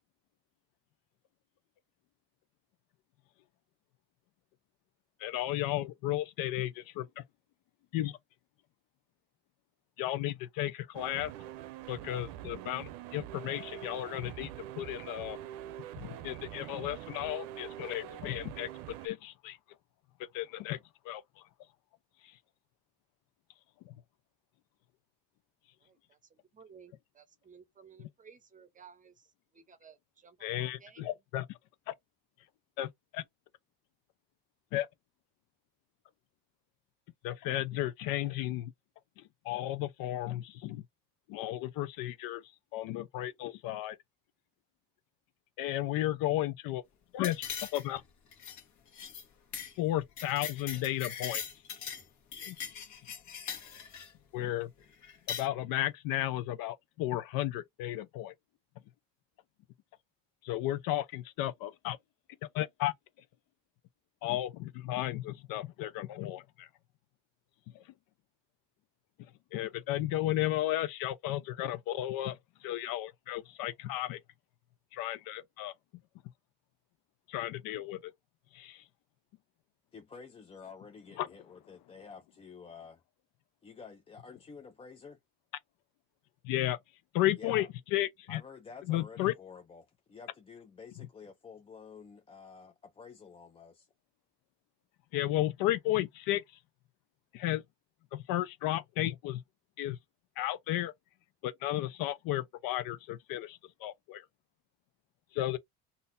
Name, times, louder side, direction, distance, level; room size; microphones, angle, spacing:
voice 1, 5.2-7.2 7.9-8.2 10.0-11.3 11.9-14.5 14.8-15.4 16.0-18.7 19.0-19.6 20.3-20.8 21.1-21.2 30.4-31.4 31.9-32.0 32.8-33.2 34.7-34.9 37.2-38.7 39.2-40.8 41.3-42.4 42.7-44.0 45.6-46.8 47.1-47.4 47.7-48.0 49.8-51.4 52.4-52.6 54.3-54.7 55.3-58.3 60.4-62.0 62.5-62.9 64.2-66.7 69.5-74.2 74.9-75.7 77.3-78.1 78.5-78.8 81.2-81.3 86.4-86.8 87.1-87.7 87.9-88.4 88.9-89.3 95.1-96.4 97.3-97.6 98.1-99.4 99.8-100.0 100.4-100.9 101.4-104.2 105.3-105.6, left 14 dB, 65° left, 0.6 m, -33 dB
sound 1, 10.9-19.1, right 11 dB, 70° right, 0.6 m, -44 dB
voice 2, 25.8-31.2, right 6 dB, 20° right, 0.7 m, -57 dB
sound 2, 47.2-48.0 48.3-48.6 48.9-49.2 49.5-49.7 50.0-52.0 52.3-54.1 55.0-55.5, left 7 dB, 50° left, 1.4 m, -40 dB
voice 3, 79.9-83.0 83.6-85.2 87.4-87.7 88.3-93.9, left 5 dB, 15° left, 0.3 m, -50 dB
3.9 x 2.6 x 2.5 m
cardioid pair, 125°, 36 cm